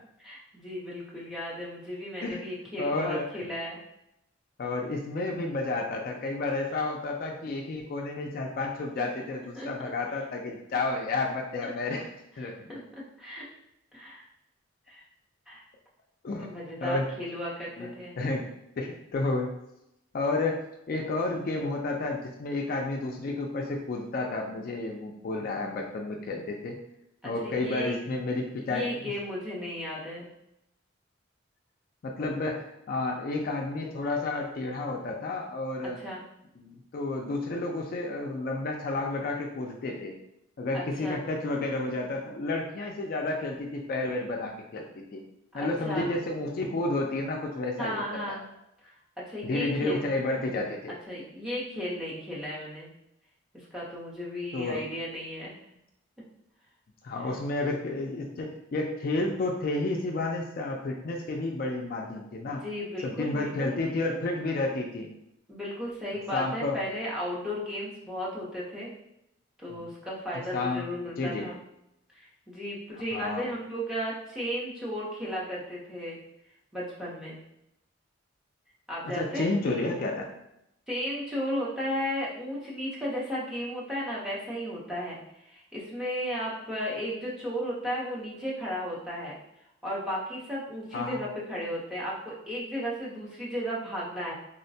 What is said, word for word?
जी बिल्कुल याद है मुझे भी, मैंने भी ये खेल बहुत और खेला है। और इसमें भी मजा आता था। कई बार ऐसा होता था कि एक ही कोने में चार पांच छुप जाते थे, दूसरा भगाता था कि जाओ यार मत यार मेरे। इतने मजेदार और खेल हुआ करते थे। तो और एक और गेम होता था जिसमें एक आदमी दूसरे के ऊपर से कूदता था, मुझे वो बोल रहा है, बचपन में खेलते थे। अच्छा और कई बार ये इसमें मेरी ये पिटाई। गेम मुझे नहीं याद है। मतलब आ, एक आदमी थोड़ा सा टेढ़ा होता था, और अच्छा तो दूसरे लोग उसे अ, लंबा छलांग लगा के कूदते थे। अगर किसी अच्छा का टच वगैरह हो जाता था, लड़कियां इसे ज्यादा खेलती थी, पैर वैर बना के खेलती थी। मतलब अच्छा। समझिए जैसे ऊंची कूद होती है ना, कुछ वैसा ही हाँ होता था। हाँ। अच्छा ये धीरे धीरे खेल, ऊंचाई बढ़ते जाते थे। अच्छा ये खेल नहीं खेला है मैंने, इसका तो मुझे तो भी आइडिया नहीं है। हाँ, उसमें अगर ये खेल तो थे ही, इसी बहाने फिटनेस के भी बड़े माध्यम थे ना। जी सब बिल्कुल दिन भर बिल्कुल। खेलती थी और फिट भी रहती थी। बिल्कुल सही बात शाम है, को पहले आउटडोर गेम्स बहुत होते थे तो उसका फायदा तो शाम, जरूर जी मिलता जी, था। जी मुझे याद है हम हाँ लोग अ, चेन चोर खेला करते थे बचपन में। आप अच्छा, जानते हैं? चेन चोरी है क्या था? चेन चोर होता है ऊंच नीच का जैसा गेम होता है ना, वैसा ही होता है। इसमें आप अ, एक जो चोर होता है वो नीचे खड़ा होता है और बाकी सब ऊंची जगह हाँ पे खड़े होते हैं, आपको एक जगह से दूसरी जगह भागना है।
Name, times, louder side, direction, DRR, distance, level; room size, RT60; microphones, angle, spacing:
voice 1, 0.2-3.8 9.0-9.1 9.5-9.7 12.4-12.8 13.2-13.4 13.9-14.2 14.9-15.0 15.5-15.6 16.4-18.2 27.4-28.0 28.6-30.3 35.8-36.2 40.7-41.2 45.5-46.1 47.8-48.5 48.8-50.0 51.1-52.9 53.5-55.5 62.4-63.8 65.5-68.9 69.6-71.6 72.1-76.2 76.7-77.4 78.9-79.9 80.9-89.4 89.8-94.3, equal, 5° right, -7 dB, 0.7 m, -35 dB
voice 2, 2.8-3.3 4.6-12.1 12.4-12.8 16.2-16.5 16.8-17.1 17.8-17.9 18.2-18.5 18.8-19.5 20.1-26.8 27.2-29.0 32.0-36.0 36.6-40.1 40.6-45.2 45.5-48.4 49.4-50.9 54.5-54.9 57.0-62.6 63.0-65.1 66.3-66.8 69.7-69.8 70.5-70.9 71.2-71.5 73.1-73.4 79.1-80.3 90.9-91.2, left 2 dB, 45° left, 1 dB, 0.3 m, -31 dB
3.9 x 2.1 x 2.7 m, 0.82 s
head